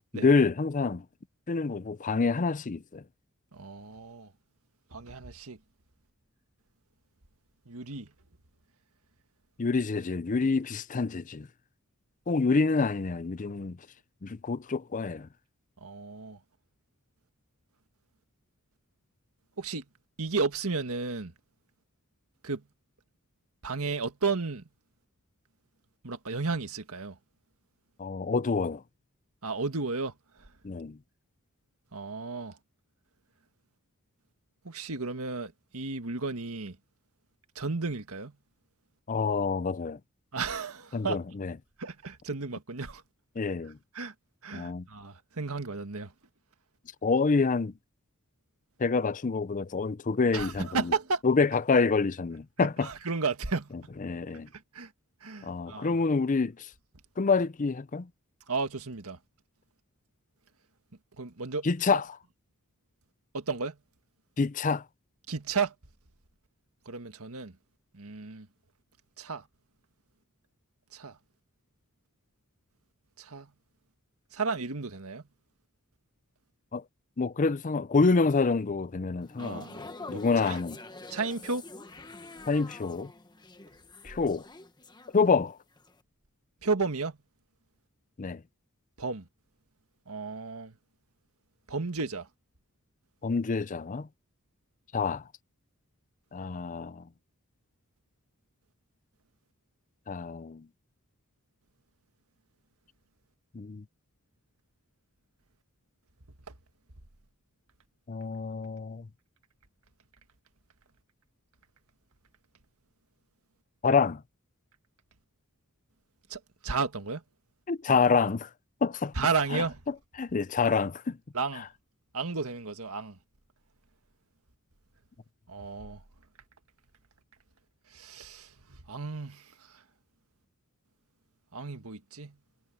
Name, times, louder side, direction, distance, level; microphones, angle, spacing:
voice 1, 0.1-1.0 1.5-3.0 9.6-11.5 12.3-13.8 14.2-15.3 28.0-28.8 30.6-31.0 39.1-40.0 40.9-41.5 43.4-43.8 44.5-44.9 47.0-47.7 48.8-50.9 51.2-52.9 54.0-54.5 55.4-56.7 57.2-58.1 61.6-62.1 64.4-64.8 76.7-76.8 77.2-80.8 82.5-83.1 84.0-84.5 85.1-85.6 88.2-88.4 93.2-94.1 94.9-95.2 96.3-97.1 100.1-100.7 103.5-103.8 108.1-109.1 113.8-114.2 117.7-118.5 118.8-119.1 119.5-119.6 120.2-121.2, left 4 dB, 35° left, 0.5 m, -27 dB
voice 2, 3.5-4.3 4.9-5.6 7.7-8.1 15.8-16.4 19.6-19.8 20.2-21.3 22.4-22.6 23.6-24.6 26.0-27.2 29.4-30.1 31.9-32.6 34.6-36.8 37.5-38.3 40.3-41.2 41.8-43.0 43.9-44.1 44.4-46.1 50.3-51.2 52.6-53.7 54.5-54.9 55.2-56.0 58.5-59.2 61.2-62.0 63.3-63.8 65.3-65.7 66.8-67.5 67.9-68.5 69.2-69.4 70.9-71.2 73.2-73.5 74.3-75.2 79.4-79.8 80.1-80.6 81.1-81.6 86.6-87.2 89.0-89.3 90.1-90.7 91.7-92.3 116.3-117.2 119.1-119.8 121.3-121.6 122.1-123.2 125.5-126.0 127.9-129.8 131.5-132.4, right 4 dB, 80° right, 1.8 m, -33 dB
sound 1, 79.2-85.5 85.8-86.0, left 3 dB, 20° left, 1.3 m, -46 dB
head